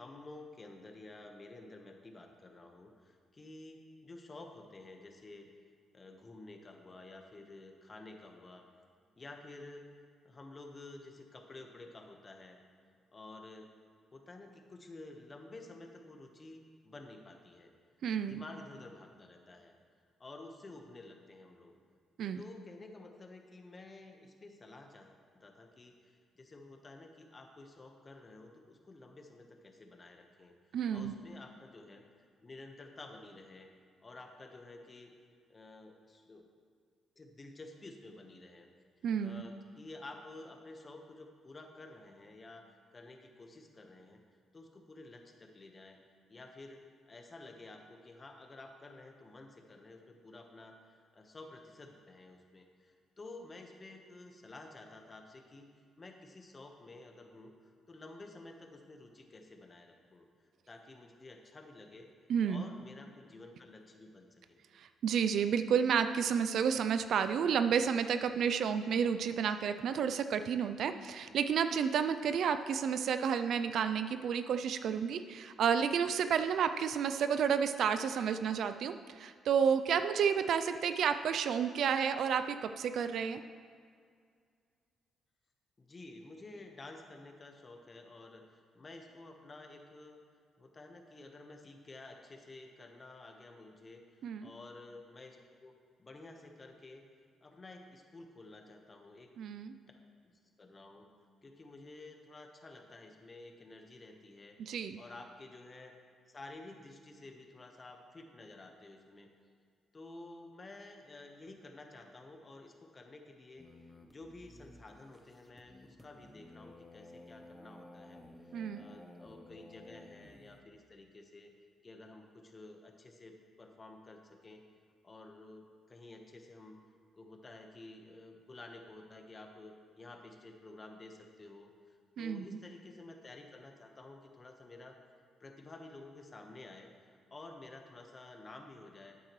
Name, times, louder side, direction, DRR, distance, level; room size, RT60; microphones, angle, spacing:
voice 1, 0.0-5.5 5.9-8.6 9.2-9.9 10.2-12.6 13.1-13.7 14.1-17.7 18.3-19.7 20.2-21.7 22.4-30.5 30.9-33.7 34.0-35.1 35.5-36.4 37.2-38.7 39.0-42.6 42.9-44.2 44.5-46.0 46.3-46.8 47.1-55.7 56.0-60.3 60.7-62.1 62.5-64.6 85.8-90.2 90.6-97.0 97.4-99.4 99.9-100.0 100.6-101.1 101.4-104.6 105.0-105.9 106.3-109.3 109.9-113.7 114.0-121.5 121.8-124.6 125.0-126.8 127.1-135.0 135.4-139.1, left 2 dB, 30° left, 3 dB, 1.2 m, -52 dB
voice 2, 18.0-18.4 22.2-22.4 30.7-31.1 39.0-39.4 62.3-62.6 64.7-83.4 94.2-94.5 99.4-99.7 104.6-105.0 118.5-118.8 132.2-132.4, right 7 dB, 70° right, 10 dB, 0.4 m, -31 dB
sound 1, 113.6-120.6, left 2 dB, 10° left, 0.7 m, -55 dB
11.5 x 8.6 x 3.1 m, 2.1 s
cardioid pair, 90°, 0 cm